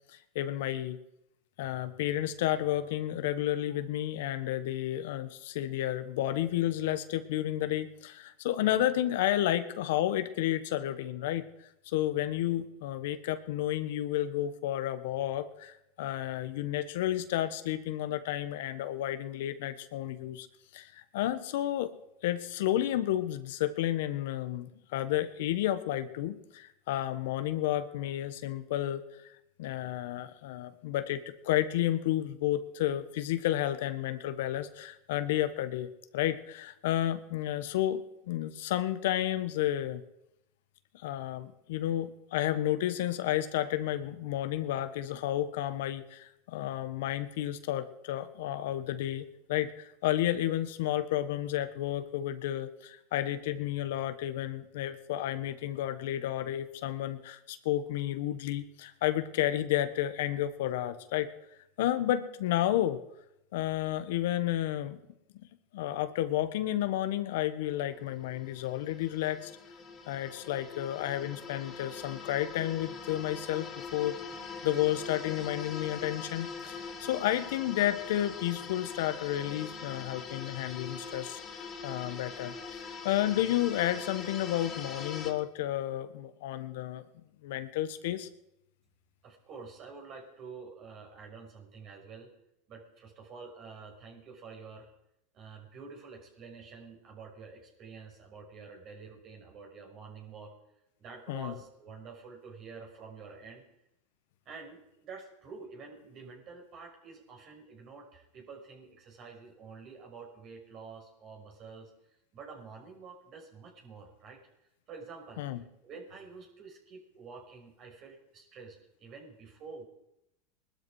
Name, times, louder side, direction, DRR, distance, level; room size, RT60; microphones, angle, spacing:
voice 1, 0.1-1.0 1.6-11.4 11.8-20.5 20.7-21.9 22.2-29.3 29.6-40.0 41.0-61.3 61.8-63.0 63.5-65.0 65.7-69.5 70.1-73.7 73.9-74.2 74.6-87.0 87.4-88.3 101.3-101.5 115.4-115.6, left 13 dB, 70° left, 11 dB, 1.3 m, -31 dB
Mixed Wind Sound, 67.6-85.3, left 5 dB, 30° left, 3.2 m, -43 dB
voice 2, 89.2-92.3 92.7-94.9 95.3-100.5 101.0-103.7 104.5-111.9 112.3-119.9, right 5 dB, 45° right, 2 dB, 5.6 m, -48 dB
20.5 x 12.5 x 4.9 m, 0.85 s
hypercardioid pair, 105°, 0 cm